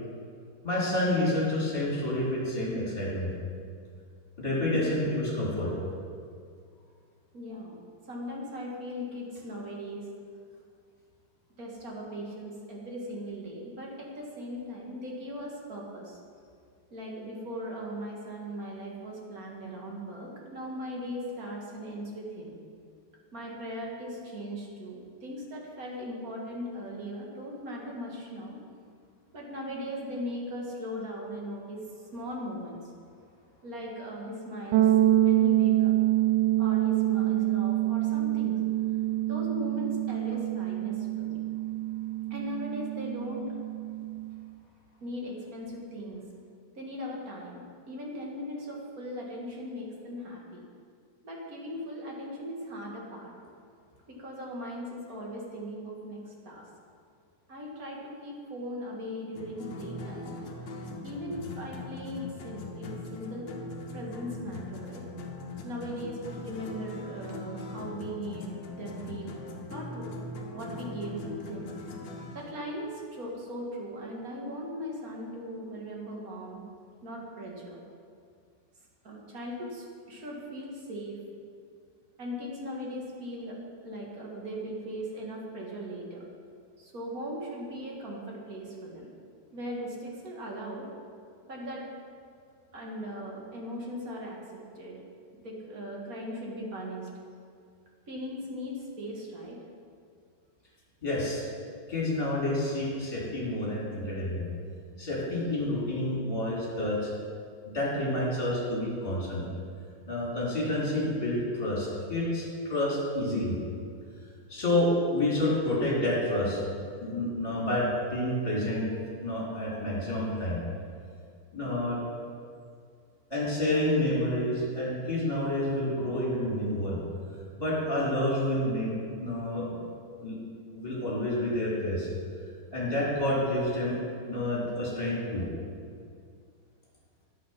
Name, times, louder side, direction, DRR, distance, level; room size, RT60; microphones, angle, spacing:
voice 1, 0.6-3.3 4.4-5.7 101.0-101.4 101.9-104.5 105.0-107.1 107.7-109.4 110.1-113.6 114.5-116.6 117.0-118.8 119.2-120.6 121.5-122.0 123.3-127.0 127.6-129.6 130.2-130.4 130.7-132.1 132.7-133.9 134.3-135.5, left 1 dB, 20° left, -6 dB, 3.4 m, -29 dB
voice 2, 4.7-5.0 7.3-7.8 8.1-10.1 11.6-16.2 16.9-22.5 23.3-28.6 29.3-31.8 32.1-32.8 33.6-34.9 35.2-36.0 36.6-38.6 39.3-41.4 42.3-43.5 45.0-46.2 46.8-50.6 51.2-53.3 54.1-56.7 57.5-60.3 61.0-63.5 63.9-65.0 65.6-69.3 69.7-70.1 70.5-71.7 72.3-76.6 77.0-77.8 79.0-81.2 82.2-83.6 83.8-86.3 86.8-89.1 89.5-90.9 91.4-91.9 92.7-95.0 95.4-97.1 98.1-99.6, equal, 45° right, -2 dB, 2.3 m, -39 dB
sound 1, 34.7-44.4, right 14 dB, 75° right, 1.3 m, -26 dB
sound 2, 59.3-72.5, left 2 dB, 70° left, 1.8 m, -40 dB
11.0 x 8.3 x 5.8 m, 2.2 s
omnidirectional pair, 2.1 m